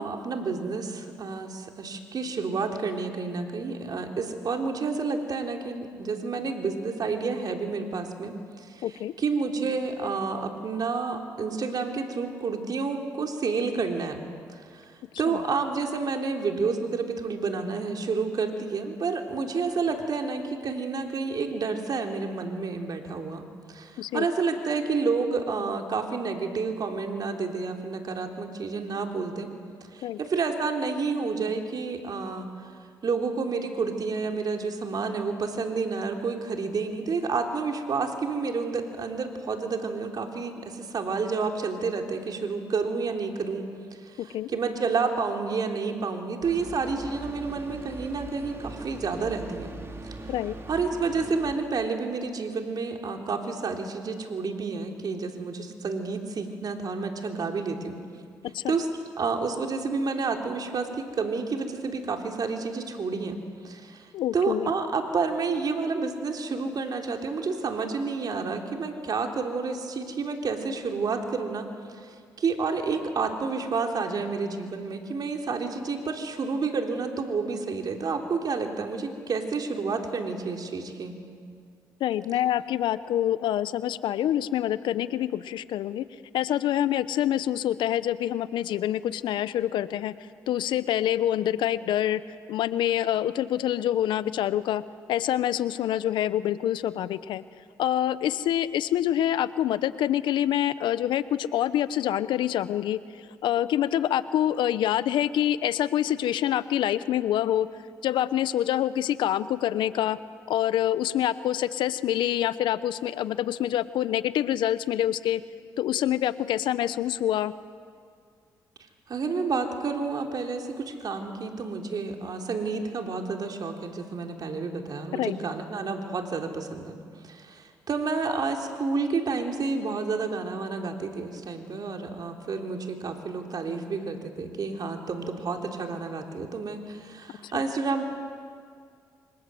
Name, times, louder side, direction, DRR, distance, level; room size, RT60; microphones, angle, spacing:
voice 1, 0.0-8.9 9.2-14.2 14.7-14.9 15.2-29.5 29.9-32.5 33.0-43.7 44.0-49.7 50.0-50.3 50.7-58.0 58.7-58.9 59.2-63.4 63.6-64.1 64.3-81.1 119.1-127.0 127.2-138.0, right 4 dB, 55° right, 3 dB, 3.6 m, -30 dB
voice 2, 8.8-9.1 15.3-15.4 24.0-24.3 30.0-30.2 44.3-44.5 50.3-50.5 58.5-58.7 64.1-64.7 82.0-86.0 86.3-90.1 90.5-92.2 92.5-94.8 95.1-97.4 97.8-103.0 103.4-107.7 108.0-110.2 110.5-115.4 115.8-117.5 125.1-125.4 137.4-137.6, left 11 dB, 80° left, 15 dB, 0.9 m, -26 dB
sound 1, 46.4-51.5, right 2 dB, 30° right, 3.5 m, -41 dB
27.5 x 26.0 x 7.8 m, 2.2 s
supercardioid pair, 60°, 8 cm